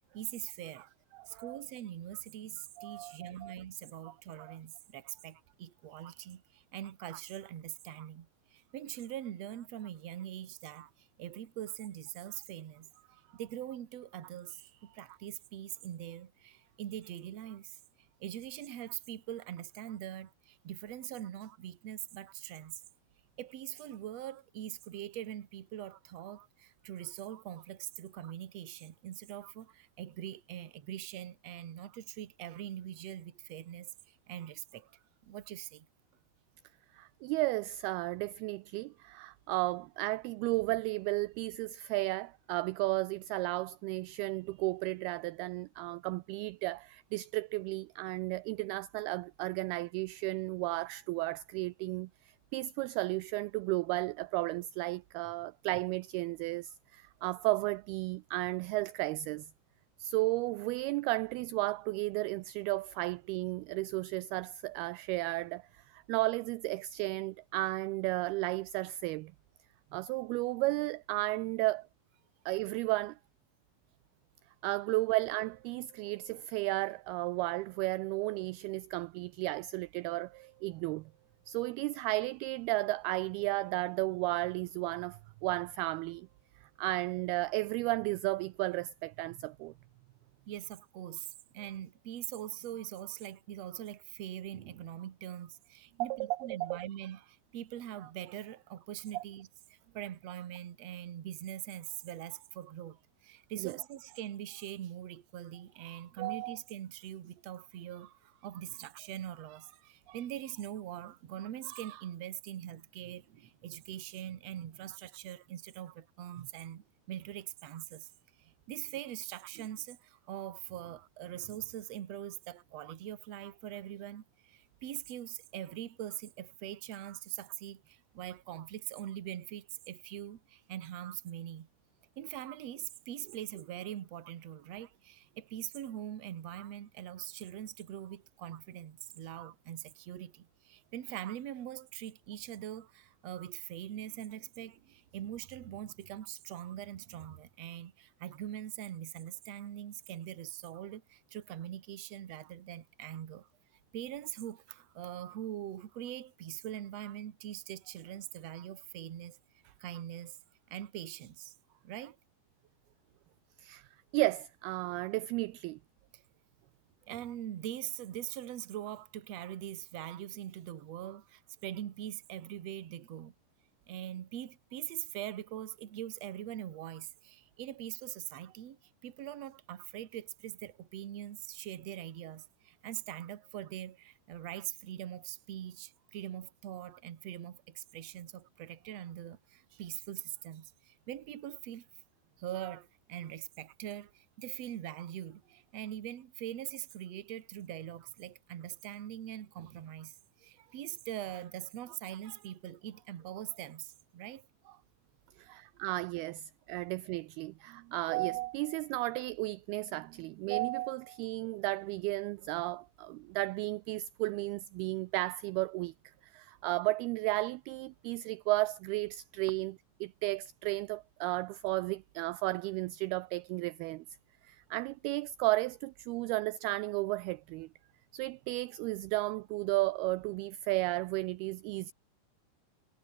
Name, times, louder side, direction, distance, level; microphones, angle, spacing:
voice 1, 0.1-0.9 1.3-17.8 18.2-22.8 23.4-35.9 90.5-118.1 118.4-131.7 132.2-153.5 153.9-159.4 159.6-160.4 160.7-161.5 161.8-162.2 166.1-166.2 167.1-173.3 173.9-191.9 192.4-204.8 205.5-205.9 206.7-206.8 216.3-216.4, right 12 dB, 55° right, 1.9 m, -43 dB
voice 2, 1.1-1.6 2.8-3.5 36.9-59.5 60.0-69.3 69.9-71.9 72.5-73.2 74.6-81.1 81.5-86.3 86.8-89.7 96.0-96.8 99.1-99.2 103.6-103.8 106.2-106.6 163.6-163.9 164.1-165.8 205.4-215.9 216.2-219.7 220.0-224.1 224.5-227.7 228.1-231.9, right 20 dB, 85° right, 2.2 m, -33 dB
omnidirectional pair, 4.9 m